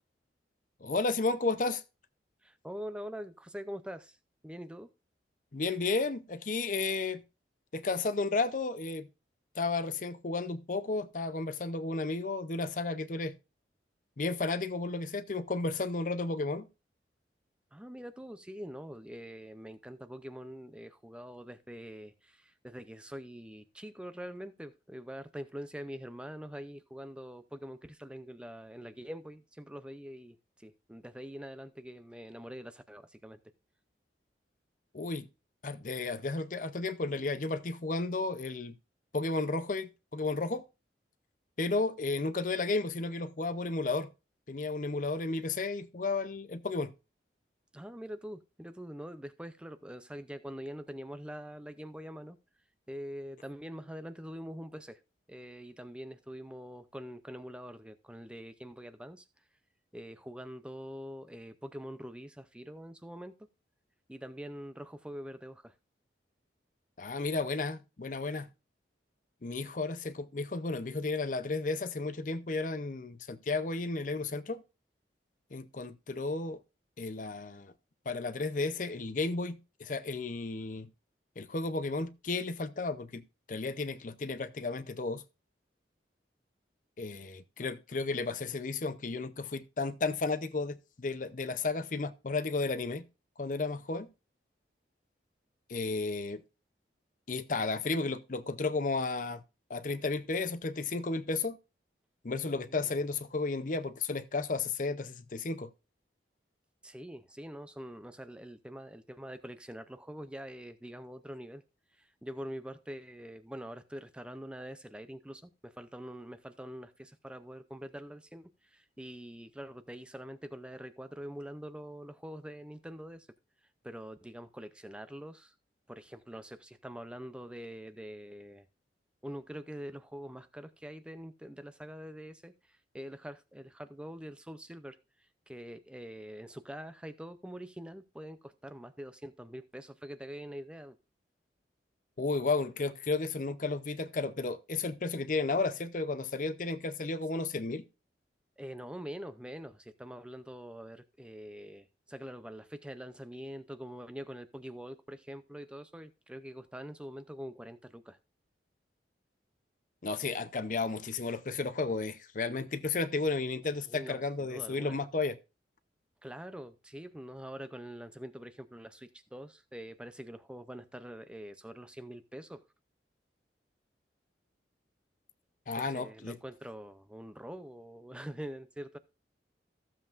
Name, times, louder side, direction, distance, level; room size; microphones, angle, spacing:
voice 1, 0.8-1.8 5.5-7.2 7.7-9.1 9.6-13.3 14.2-16.7 34.9-35.3 35.6-38.7 39.1-40.7 41.6-44.1 44.5-46.9 67.0-68.5 69.4-74.6 75.5-76.6 77.0-77.7 78.1-80.9 81.4-83.2 83.5-85.2 87.0-93.0 93.4-94.1 95.7-96.4 97.3-99.4 99.7-101.6 102.2-105.7 142.2-147.8 160.0-165.4 175.7-176.4, left 3 dB, 45° left, 0.6 m, -33 dB
voice 2, 2.4-4.2 4.4-4.9 17.7-33.4 47.7-52.4 52.9-55.0 55.3-59.2 59.9-63.3 64.1-65.8 87.6-87.7 102.5-102.8 106.8-111.6 111.9-123.3 123.8-125.5 125.9-128.7 129.2-141.0 148.6-158.2 163.7-165.0 166.2-172.6 175.7-179.0, equal, 5° right, 0.5 m, -44 dB
14.5 x 7.5 x 2.5 m
head